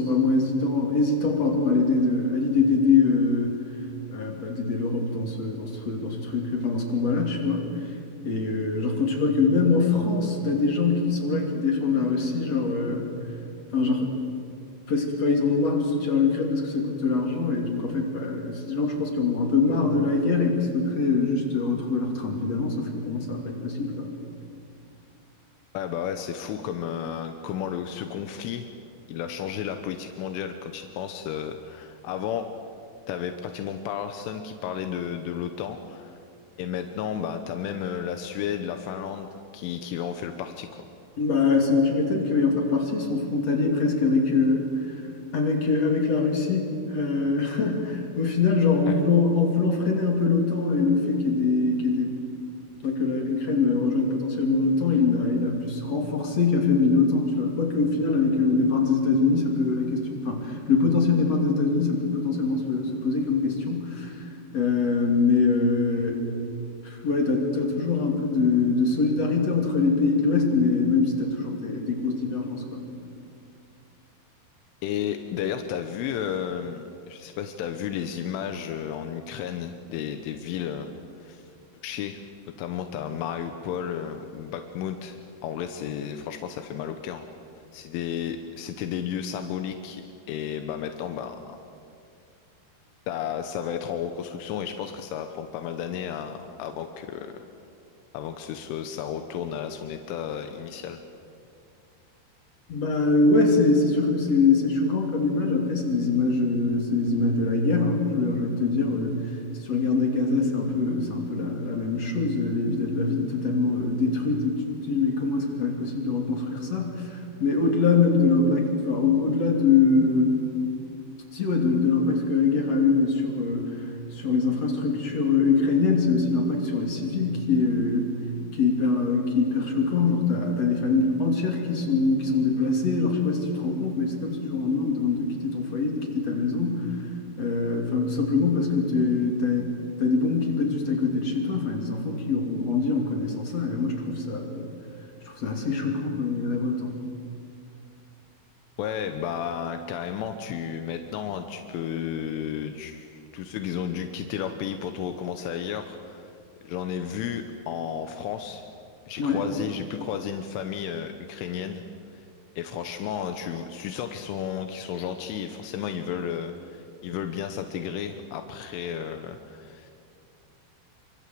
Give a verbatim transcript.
vraiment hésitant, hésitant pardon, à l'idée de- à l'idée d'aider euh, euh, bah, d'aider l'Europe dans ce, dans ce, dans ce truc, enfin dans ce combat-là, tu vois. Et euh, genre quand tu vois que même en France, t'as des gens qui sont là, qui défendent la Russie, genre, euh, enfin, genre parce qu'ils ils en ont marre de soutenir l'Ukraine parce que ça coûte de l'argent, et donc en fait, bah, c'est des gens, je pense, qui en ont un peu marre de la guerre et qui souhaiteraient euh, juste euh, retrouver leur train de vie d'avant, sauf que pour moi, ça va pas être possible, quoi. Ouais, bah ouais, c'est fou comme, euh, comment le, ce conflit, il a changé la politique mondiale quand tu y penses. Euh, avant, t'avais pratiquement personne qui parlait de, de l'OTAN. Et maintenant, bah, t'as même euh, la Suède, la Finlande qui, qui en fait le parti, quoi. Bah, c'est tu m'étonnes qu'ils veuillent en faire partie, ils sont frontaliers presque avec, euh, avec, euh, avec la Russie. Euh, au final, genre, en voulant, en voulant freiner un peu l'OTAN et le fait qu'il y ait des, qu'il y ait des- enfin, que la- l'Ukraine euh, rejoigne potentiellement l'OTAN, il a, il a plus renforcé qu'affaibli l'OTAN, tu vois. Quoique au final, avec euh, le départ des États-Unis, ça peut la question, enfin, le potentiel départ des États-Unis, ça peut potentiellement se, se poser comme question. Euh, mais euh, ouais, t'as, t'as toujours un peu de, de solidarité entre les pays de l'Ouest, mais même si t'as toujours des, des grosses divergences, quoi. Et d'ailleurs, t'as vu, euh, je sais pas si t'as vu les images euh, en Ukraine des, des villes euh, touchées, notamment t'as Mariupol, euh, Bakhmut. En vrai, c'est franchement, ça fait mal au cœur. C'est des- C'était des lieux symboliques et bah maintenant, bah ça, ça va être en reconstruction et je pense que ça va prendre pas mal d'années à- avant que, avant que ce soit- ça retourne à son état euh, initial. Bah ouais, c'est c'est sûr que c'est c'est choquant comme image. Après, c'est des images, euh, c'est des images de la guerre, hein. Je, veux je veux te dire, euh, si tu regardes à Gaza, c'est un peu, c'est un peu la, la même chose. Les villes, la ville totalement euh, détruite. Et tu te dis, mais comment est-ce que ça va être possible de reconstruire ça? Mais au-delà même de l'impact, enfin, au- au-delà de, tu te dis, ouais, de, de l'impact que la guerre a eu sur, euh, sur les infrastructures euh, ukrainiennes, c'est aussi l'impact sur les civils qui est, euh, qui est hyper, euh, qui est hyper choquant. Genre, t'as, t'as des familles entières qui sont, qui sont déplacées. Genre, je sais pas si tu te rends compte, mais c'est comme si du jour au lendemain, on te demande de quitter ton foyer, de quitter ta maison. Euh, Enfin, tout simplement parce que t'es- t'as, t'as des bombes qui pètent juste à côté de chez toi. Enfin, il y a des enfants qui auront grandi en connaissant ça. Et moi, je trouve ça, je trouve ça assez choquant comme une révolte, hein. Ouais, bah carrément, tu maintenant tu peux tu- tous ceux qui ont dû quitter leur pays pour tout recommencer ailleurs, j'en ai vu en France. J'ai Ouais. croisé, j'ai pu croiser une famille euh, ukrainienne et franchement, tu, tu sens qu'ils sont qu'ils sont gentils et forcément ils veulent euh, ils veulent bien s'intégrer après. euh,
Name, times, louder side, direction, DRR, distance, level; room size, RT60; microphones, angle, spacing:
voice 1, 0.0-3.5 4.1-7.7 8.2-13.1 13.7-14.1 14.9-24.1 41.2-44.7 45.3-52.2 52.8-64.1 64.5-66.2 66.8-72.9 102.7-109.2 109.6-120.4 121.3-128.1 128.5-137.0 137.4-139.7 140.0-144.7 145.3-147.0 159.2-159.4, left 4 dB, 40° left, 1 dB, 3.4 m, -23 dB
voice 2, 25.8-28.7 29.1-32.5 33.1-36.2 36.6-40.7 48.9-49.0 74.8-80.9 81.2-81.4 81.8-82.2 82.6-87.3 87.7-90.0 90.3-91.6 93.1-97.4 98.1-101.0 148.8-156.3 156.6-158.6 159.1-161.8 162.1-162.3 162.6-169.9, left 8 dB, 85° left, 6 dB, 3.6 m, -33 dB
27.0 x 25.0 x 7.8 m, 2.4 s
omnidirectional pair, 5.5 m